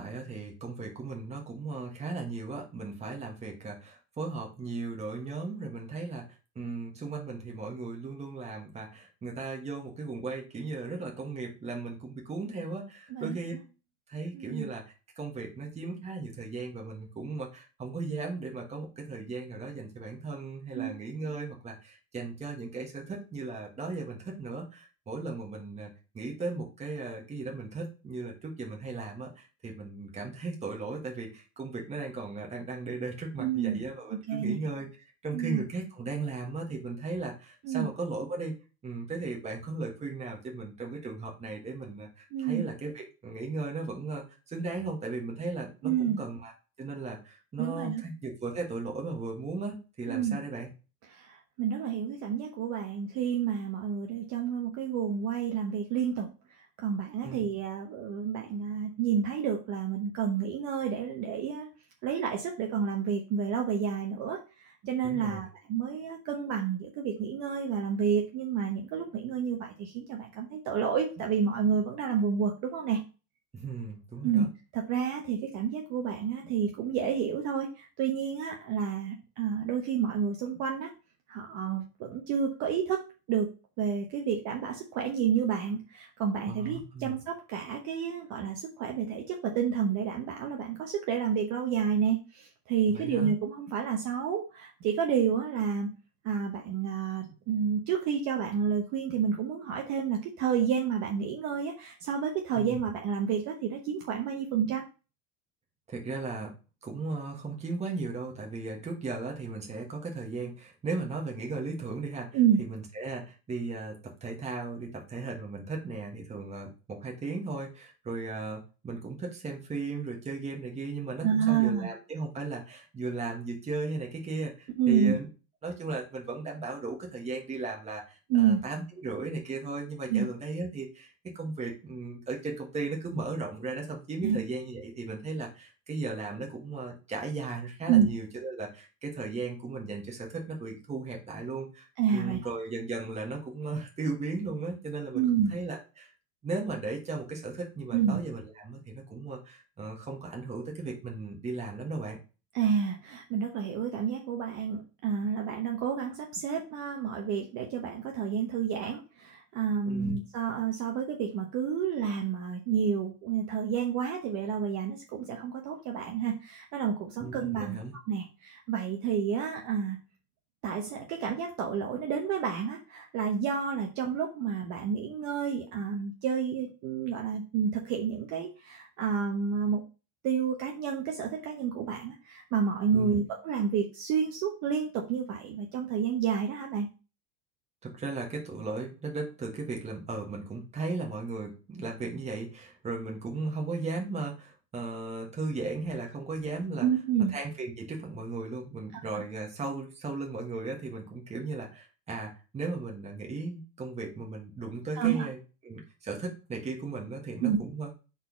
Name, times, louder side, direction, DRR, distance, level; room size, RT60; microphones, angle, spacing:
voice 1, 0.0-6.2 6.5-13.5 14.1-34.9 35.2-38.5 38.8-46.5 46.8-50.7 57.2-57.4 65.0-65.4 73.5-74.5 86.5-87.2 92.9-93.3 102.5-102.8 105.9-106.5 106.8-112.4 112.7-125.3 125.6-146.1 146.4-152.2 159.9-160.2 167.2-167.9 182.9-183.2 187.8-196.9 197.3-205.4 205.6-207.9, right 3 dB, 15° right, 0 dB, 1.4 m, -36 dB
voice 2, 14.3-14.7 20.7-20.9 33.4-33.8 34.3-34.6 35.3-35.6 37.6-37.9 42.3-42.7 45.8-46.2 47.6-48.0 50.1-50.4 51.1-56.3 56.8-61.7 62.0-73.0 74.2-74.5 74.7-80.9 81.3-83.0 83.3-83.5 83.8-95.9 96.2-104.8 112.3-112.6 121.2-121.9 124.8-125.1 128.3-128.6 130.1-130.3 134.2-134.4 137.9-138.1 142.0-142.6 145.1-145.5 147.9-148.2 152.5-167.8 168.1-170.0 170.6-179.8 180.2-186.9 196.8-197.3 198.9-199.2 205.0-205.3 207.4-207.6, right 7 dB, 40° right, 1 dB, 1.0 m, -30 dB
4.5 x 4.1 x 5.7 m, 0.32 s
supercardioid pair, 160°, 46 cm